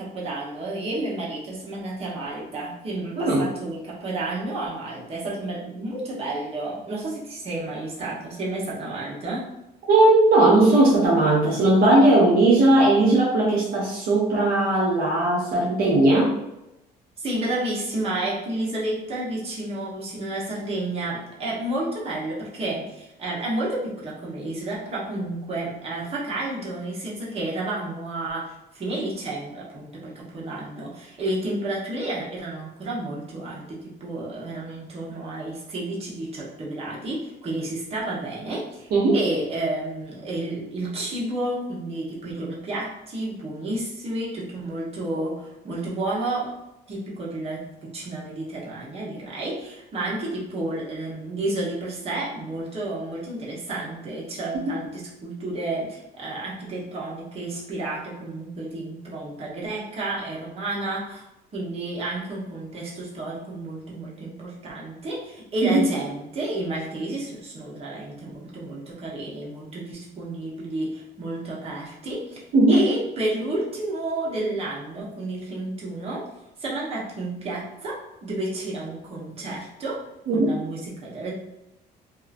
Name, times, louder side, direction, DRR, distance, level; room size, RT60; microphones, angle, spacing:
voice 1, 0.0-9.5 17.2-46.6 46.9-61.2 61.5-76.3 76.6-81.3, right 2 dB, 35° right, -5 dB, 1.0 m, -31 dB
voice 2, 9.9-16.3 38.9-39.2 65.6-65.8 72.5-72.8 80.3-80.5, right 2 dB, 60° right, -4 dB, 0.7 m, -18 dB
2.8 x 2.4 x 2.5 m, 0.91 s
cardioid pair, 110°, 17 cm